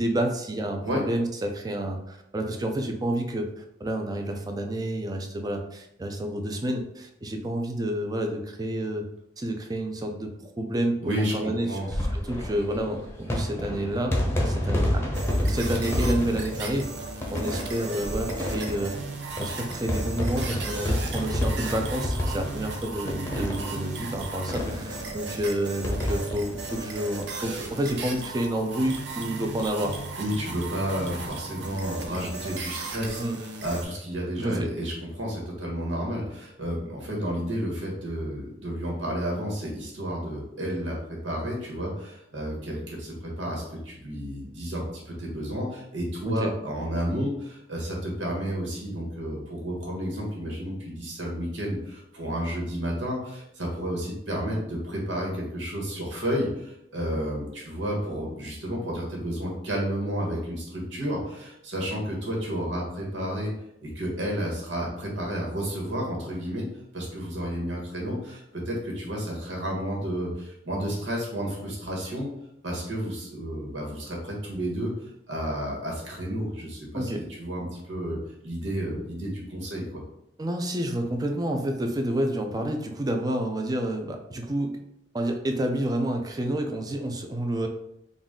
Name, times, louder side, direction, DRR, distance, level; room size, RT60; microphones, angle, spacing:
voice 1, 0.0-9.1 9.4-11.0 11.3-11.8 12.1-15.0 15.4-16.9 17.3-19.0 19.4-30.0 33.2-33.4 34.4-34.7 46.3-46.5 76.9-77.2 80.4-84.7 85.1-87.7, right 1 dB, 20° right, 4 dB, 0.4 m, -29 dB
voice 2, 11.0-11.9 30.2-41.0 41.2-63.5 63.8-66.6 66.9-72.3 72.6-77.1 77.4-80.0, equal, 90° right, -1 dB, 1.4 m, -31 dB
sound 1, 11.8-27.8 28.1-28.2 28.4-28.5 29.8-30.0, left 1 dB, 15° left, 0.7 m, -30 dB
sound 2, 15.1-33.8, right 3 dB, 65° right, 0.6 m, -37 dB
3.9 x 2.4 x 3.6 m, 0.79 s
head